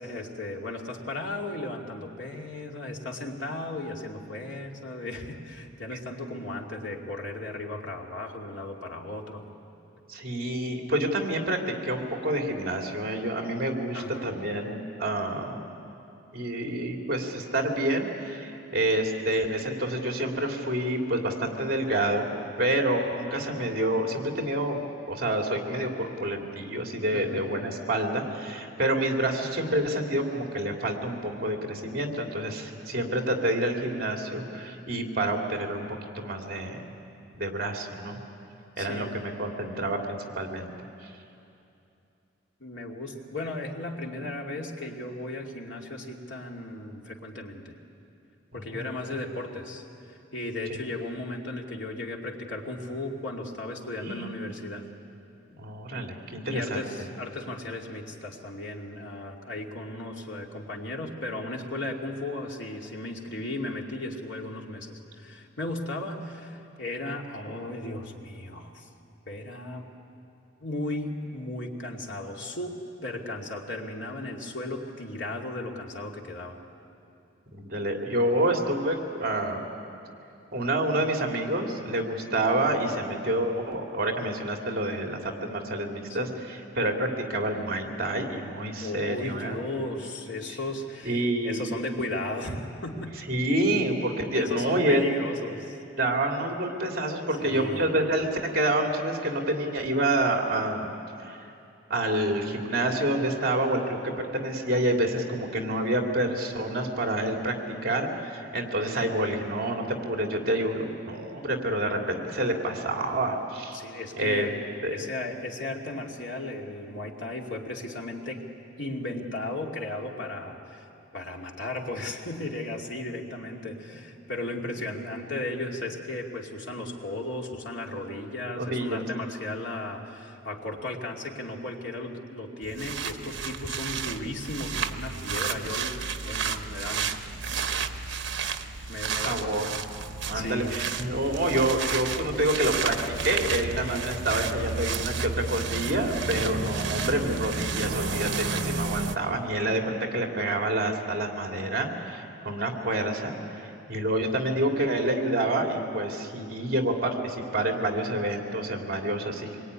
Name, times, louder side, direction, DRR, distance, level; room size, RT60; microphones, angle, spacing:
voice 1, 0.0-9.4 13.9-14.3 23.4-23.5 27.1-27.4 38.8-39.2 42.6-47.7 48.5-54.9 56.5-68.9 69.3-69.9 70.6-76.6 86.1-86.4 88.8-93.2 94.3-95.8 97.4-97.9 113.7-114.6 114.9-118.4 118.8-120.9 121.1-137.1 138.9-139.6 140.3-140.7, left 2 dB, 75° left, 0 dB, 2.6 m, -35 dB
voice 2, 10.1-15.6 16.3-22.3 22.6-24.8 25.1-35.8 36.1-36.8 37.3-38.2 38.8-40.7 48.5-48.9 50.7-50.8 54.0-54.3 55.6-56.8 77.5-79.6 80.5-89.6 91.0-91.6 93.3-95.1 96.0-98.3 98.5-100.9 101.2-101.4 101.9-107.5 107.8-113.8 114.2-114.5 114.8-115.0 128.6-129.0 139.3-139.7 140.3-159.6, right 1 dB, 50° right, 2 dB, 2.9 m, -28 dB
sound 1, 132.6-149.2, right 5 dB, 75° right, 1.2 m, -32 dB
25.5 x 22.0 x 9.8 m, 2.7 s
head